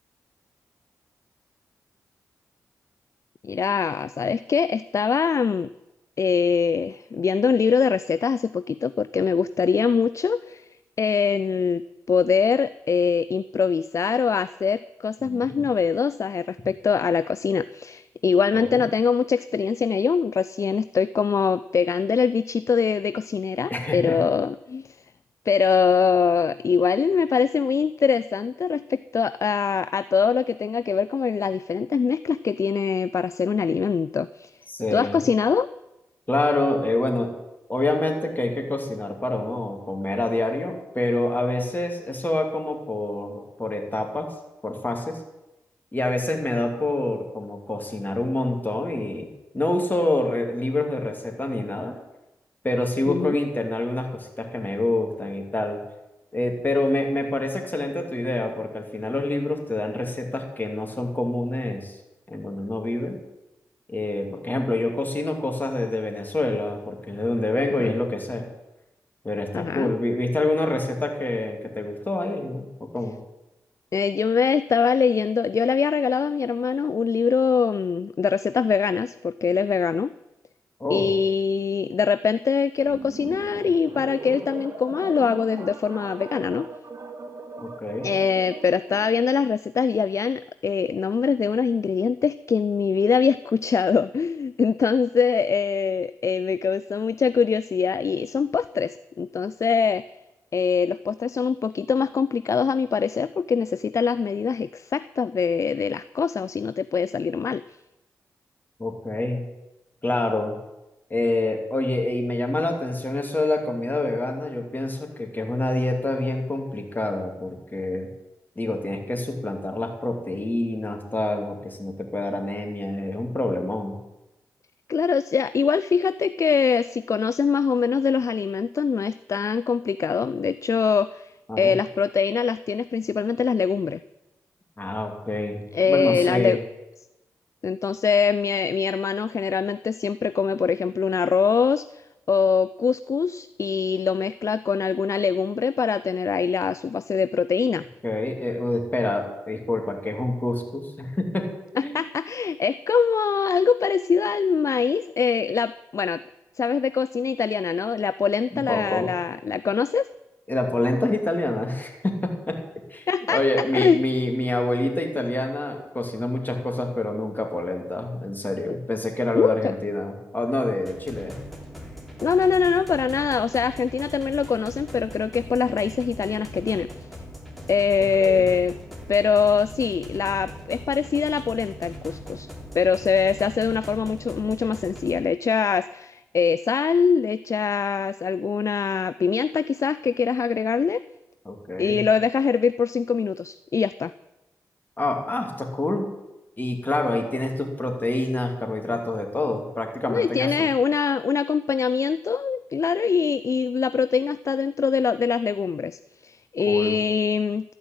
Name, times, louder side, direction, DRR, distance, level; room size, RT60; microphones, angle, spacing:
voice 1, 3.4-5.7 6.2-10.7 11.0-11.8 12.1-25.0 25.5-34.5 34.9-35.7 53.1-53.4 69.5-69.9 73.9-80.1 80.9-86.7 88.0-100.0 100.5-107.6 124.9-134.0 135.7-136.6 137.6-147.8 151.9-156.2 156.6-160.1 163.1-163.4 163.7-164.0 169.4-169.6 172.2-177.1 177.7-178.7 179.1-182.5 182.7-191.0 191.8-194.1 200.1-207.7, left 6 dB, 50° left, 15 dB, 0.3 m, -23 dB
voice 2, 15.2-15.7 18.5-18.8 23.7-24.2 34.7-35.2 36.3-37.3 37.7-44.3 44.6-45.2 45.9-49.3 49.5-52.0 52.6-55.8 56.3-62.0 62.3-63.2 63.9-68.5 69.2-73.2 80.8-81.1 87.6-88.1 108.8-109.5 110.0-110.6 111.1-118.1 118.6-124.0 131.5-131.8 134.8-136.6 148.0-151.9 158.5-159.1 160.5-162.6 162.9-171.3 178.2-178.4 191.4-192.0 195.0-196.1 196.6-200.7 206.7-207.0, left 2 dB, 30° left, 3 dB, 2.7 m, -27 dB
sound 1, 82.8-89.3, right 3 dB, 45° right, 1.4 m, -39 dB
sound 2, 170.9-185.2, equal, ahead, 3.1 m, -40 dB
13.0 x 5.4 x 8.8 m, 0.98 s
cardioid pair, 50°, 7 cm